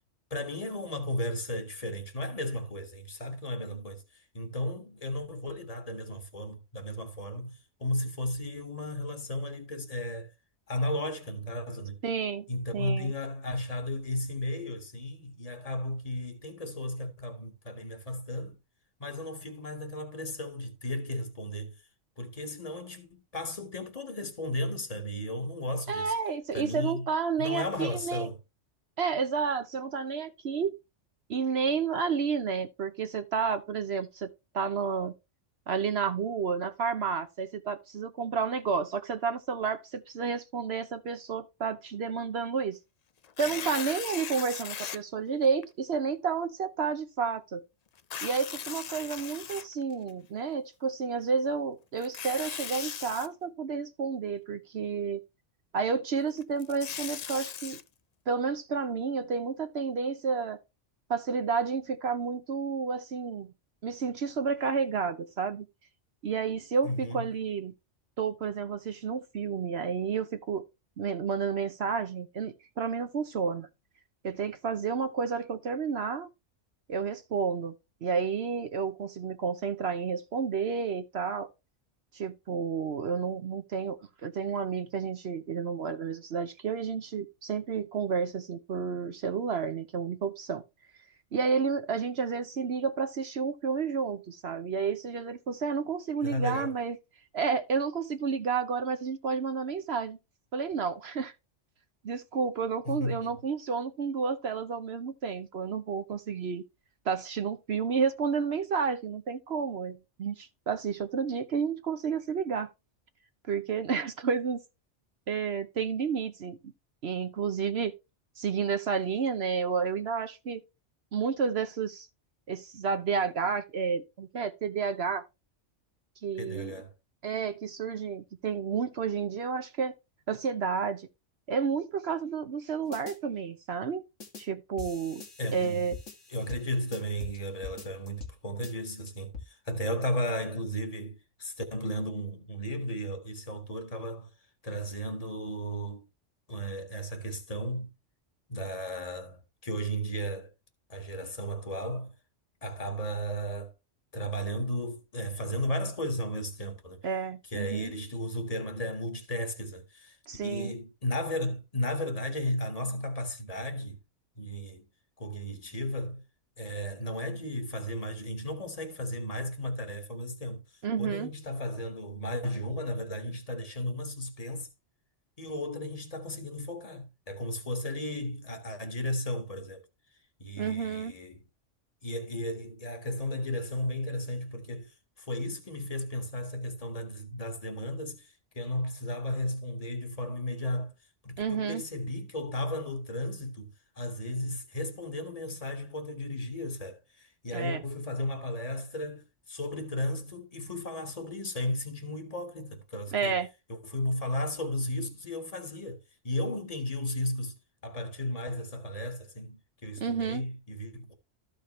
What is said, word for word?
Pra mim é uma conversa diferente, não é a mesma coisa, a gente sabe que não é a mesma coisa. Então eu não vou lidar da mesma forma, da mesma forma, como se fosse uma relação ali pes- é, analógica, no caso, né? Sim, Então eu tenho sim. a- achado esse meio assim, e acabo que tem pessoas que acabam também me afastando, mas eu não fico mais naquela pressão de ter que responder, porque senão a gente passa o tempo todo respondendo, sabe? E eu não gosto disso. É, isso, Pra e você não mim, tá nem não é uma aqui, nem. relação. É, exato, você não tá nem aqui e nem ali, né? Porque você tá, por exemplo, você tá no, ali na rua, na farmácia, aí você tá, precisa comprar um negócio, só que você tá no celular porque você precisa responder essa pessoa que tá te demandando isso. Você não tá nem ali conversando com a pessoa direito e você nem tá onde você tá de fato. E aí fica uma coisa muito assim, né? Tipo assim, às vezes eu, eu espero eu chegar em casa para poder responder, porque aí eu tiro esse tempo para responder, porque eu acho que, pelo menos para mim, eu tenho muita tendência, facilidade em ficar muito assim, me sentir sobrecarregada, sabe? E aí, se eu fico Uhum. ali, tô, por exemplo, assistindo um filme, aí eu fico me- mandando mensagem, para mim não funciona. Eu tenho que fazer uma coisa, a hora que eu terminar eu respondo. E aí eu consigo me concentrar em responder e tal. Tipo, eu não, não tenho. Eu tenho um amigo que a gente. Ele não mora na mesma cidade que eu e a gente sempre conversa assim por celular, né? Que é a única opção. E aí ele, a gente às vezes se liga para assistir um filme junto, sabe? E aí esses dias ele falou assim: ah, eu não consigo Ah, ligar, legal. mas. É, eu não consigo ligar agora, mas a gente pode mandar mensagem. Falei, não. Desculpa, eu não, cons- eu não funciono com duas telas ao mesmo tempo. Eu não vou conseguir estar assistindo um filme e respondendo mensagem. Não tem como. A gente assiste outro dia que a gente consiga se ligar. Porque né, as coisas é, têm limites. E, e, inclusive, seguindo essa linha, né, eu, eu ainda acho que muitas dessas, esses A D H, é, como que é? T D A H, que T D A H. é que surge, que tem muito hoje em dia, eu acho que é ansiedade. É muito por causa do, do celular também, sabe? Tipo, É, é, eu acredito também, Gabriela, que é muito por conta disso, assim. Até eu estava, inclusive, esse tempo lendo um, um livro e eu- esse autor estava trazendo é, essa questão da que hoje em dia a geração atual acaba trabalhando, é, fazendo várias coisas ao mesmo tempo, né? é, Que aí uhum, eles usam o termo até multitasking, né? sim, E na, ver, na verdade a nossa capacidade de- cognitiva é, não é de fazer mais, a gente não consegue fazer mais que uma tarefa ao mesmo tempo. Quando a gente uhum, está fazendo mais de uma, na verdade a gente está deixando uma suspensa e outra a gente está conseguindo focar. É como se fosse ali a, a- a direção, por exemplo. uhum, E, e, e- e a questão da direção é bem interessante, porque foi isso que me fez pensar essa questão das, das demandas, que eu não precisava responder de forma imediata. Porque eu uhum, percebi que eu estava no trânsito, às vezes, respondendo mensagem enquanto eu dirigia, sabe? E aí eu é, fui fazer uma palestra sobre trânsito e fui falar sobre isso. Aí eu me senti um hipócrita, por causa que é, eu fui falar sobre os riscos e eu fazia. E eu entendi os riscos a partir mais dessa palestra, assim, que eu uhum, estudei e vi.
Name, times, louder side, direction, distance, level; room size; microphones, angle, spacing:
voice 1, 0.3-10.3 10.7-12.0 12.5-18.6 19.0-21.8 22.2-26.1 26.5-27.1 27.4-28.4 66.8-67.4 96.2-96.8 102.8-103.4 126.4-126.9 135.4-135.9 136.3-144.3 144.6-146.1 146.5-147.9 148.5-150.5 150.9-152.1 152.6-153.7 154.1-157.0 157.5-160.2 160.4-164.0 164.4-164.9 165.2-166.2 166.6-170.6 171.0-174.7 175.4-179.8 180.4-181.4 182.0-190.9 191.2-203.4 203.7-207.6 207.8-211.1, left 1 dB, 30° left, 1.8 m, -34 dB
voice 2, 12.0-12.5 12.7-13.1 25.9-28.3 29.0-30.7 31.3-35.1 35.7-42.8 43.4-47.6 48.2-55.2 55.7-57.8 58.3-60.6 61.1-63.5 63.8-65.7 66.2-67.7 68.2-70.6 71.0-73.7 74.2-76.3 76.9-77.7 78.0-81.5 82.1-90.6 91.3-97.0 97.3-100.2 100.5-101.3 102.0-106.6 107.1-112.7 113.5-114.6 115.3-116.7 117.0-117.9 118.4-120.6 121.1-122.1 122.5-125.3 126.2-126.7 127.2-129.9 130.3-131.1 131.5-134.0 134.4-135.2 135.5-136.0 157.0-157.9 160.3-160.7 170.8-171.3 180.6-181.1 191.4-191.8 197.5-197.8 203.1-203.5 210.0-210.4, right 6 dB, 65° right, 1.1 m, -31 dB
Tearing, 43.2-45.0 45.6-45.7 48.0-50.1 52.0-53.3 56.4-57.8, left 8 dB, 50° left, 0.5 m, -38 dB
sound 1, 132.9-133.2 134.2-134.4 134.8-137.4 137.6-138.4 138.6-139.4, left 5 dB, 90° left, 2.1 m, -44 dB
14.0 x 5.0 x 3.1 m
omnidirectional pair, 1.2 m